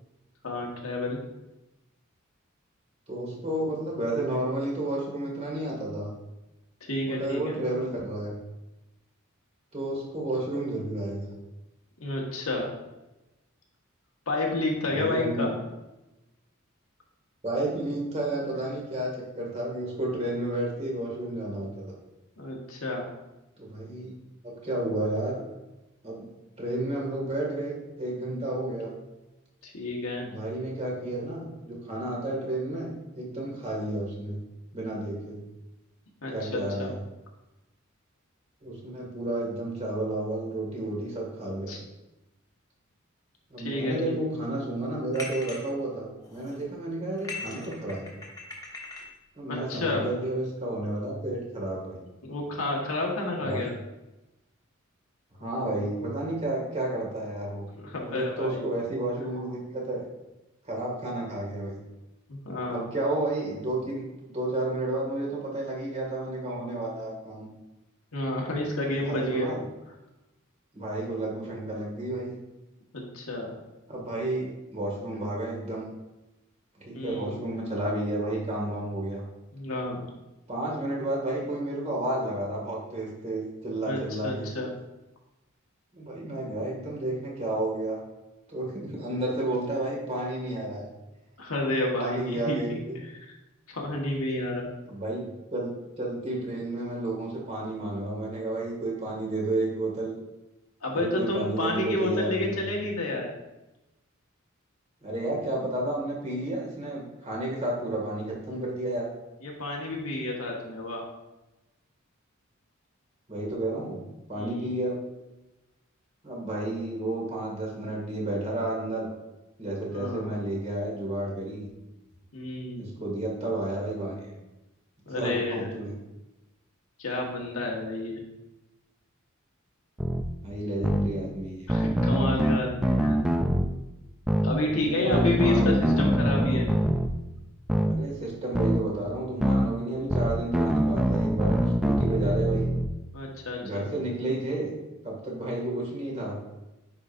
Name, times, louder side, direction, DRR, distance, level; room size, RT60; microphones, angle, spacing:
voice 1, 0.4-1.2 6.9-7.6 12.0-12.7 14.3-15.5 22.4-23.0 29.6-30.3 36.2-36.9 41.7-41.8 43.6-44.3 49.5-50.1 52.2-53.7 57.8-58.7 62.3-62.9 68.1-69.5 72.9-73.5 76.9-77.4 79.5-80.0 83.8-84.7 91.4-93.4 93.7-94.7 100.8-103.3 109.4-111.0 114.3-114.7 119.9-120.3 122.3-122.9 125.1-125.7 127.0-128.2 131.7-133.2 134.4-136.7 143.1-143.9, left 2 dB, 90° left, -1 dB, 1.6 m, -30 dB
voice 2, 3.1-6.1 7.0-8.4 9.7-11.3 14.9-15.5 17.4-21.9 23.6-24.1 24.4-25.4 26.0-26.2 26.6-28.9 30.2-34.4 34.7-35.4 36.3-37.0 38.6-41.8 43.5-48.1 49.4-52.0 53.4-53.6 55.4-57.7 58.0-60.0 60.6-61.8 62.7-67.5 69.0-69.6 70.7-72.4 73.9-75.9 76.8-79.2 80.5-84.5 85.9-88.0 88.5-90.9 92.0-93.0 94.9-100.1 100.9-102.7 105.0-109.1 113.3-114.0 114.3-115.0 116.2-119.1 119.6-121.7 122.8-124.2 125.1-125.9 130.4-131.7 134.8-136.0 137.9-142.7 143.6-144.7 145.0-146.4, right 1 dB, 30° right, -2 dB, 2.1 m, -31 dB
sound 1, 45.1-45.6 46.2-46.6 47.1-49.1, left 3 dB, 15° left, 1.2 m, -40 dB
sound 2, 130.0-130.2 130.8-131.1 131.7-133.7 134.3-134.5 135.1-137.1 137.7-138.0 138.6-138.8 139.4-139.7 140.1-142.9, equal, 5° right, 0.3 m, -24 dB
9.7 x 5.2 x 2.6 m, 0.98 s
head